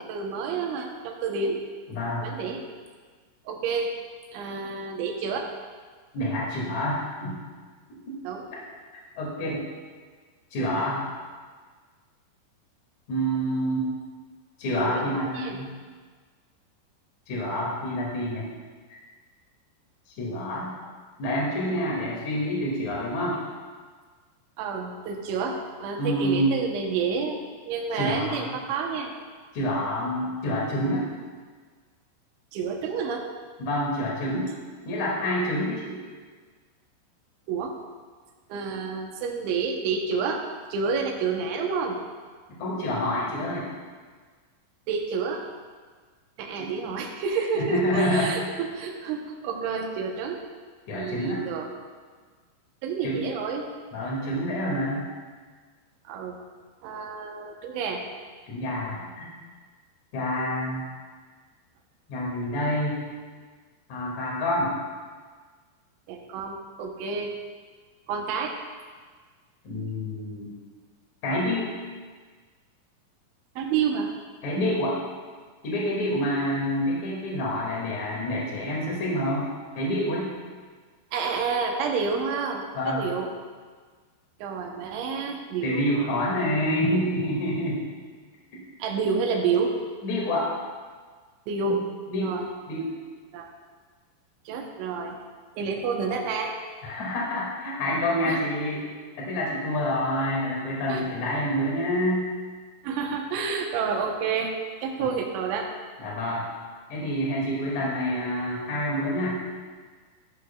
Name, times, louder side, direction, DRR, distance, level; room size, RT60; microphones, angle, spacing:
voice 1, 0.0-1.6 2.2-2.6 3.5-3.9 4.3-5.5 8.2-8.4 14.8-15.6 24.6-29.1 32.5-33.3 37.5-37.7 38.5-42.0 44.9-45.4 46.4-50.4 50.9-51.7 52.8-53.7 56.0-56.4 56.8-58.0 66.1-67.3 68.1-68.6 73.6-74.1 81.1-83.3 84.4-85.8 88.8-89.8 91.5-91.9 92.2-92.5 93.3-93.5 94.5-95.2 95.6-96.6 98.3-98.4 100.9-101.1 102.8-104.5 104.8-105.7, right 5 dB, 80° right, 2 dB, 3.3 m, -29 dB
voice 2, 1.9-2.3 6.1-7.4 8.1-8.2 9.2-9.6 10.5-11.0 13.1-13.9 14.6-15.7 17.3-18.4 20.2-20.7 21.2-23.4 26.0-26.6 28.0-28.5 29.5-31.0 33.6-34.5 34.8-36.0 42.6-43.7 46.6-46.7 47.6-48.3 50.9-51.4 53.0-53.2 53.9-55.1 58.5-59.4 60.1-60.9 62.1-63.0 63.9-64.8 69.6-70.5 71.2-71.7 74.4-75.0 75.6-79.5 79.7-80.3 82.7-83.0 85.6-87.8 88.5-88.6 90.0-90.5 91.6-91.8 92.1-92.4 92.7-92.9 96.8-98.8 99.2-102.3 105.0-105.1 106.0-106.4 106.9-109.4, equal, 45° left, -4 dB, 3.0 m, -27 dB
14.0 x 11.0 x 2.3 m, 1.5 s
omnidirectional pair, 5.3 m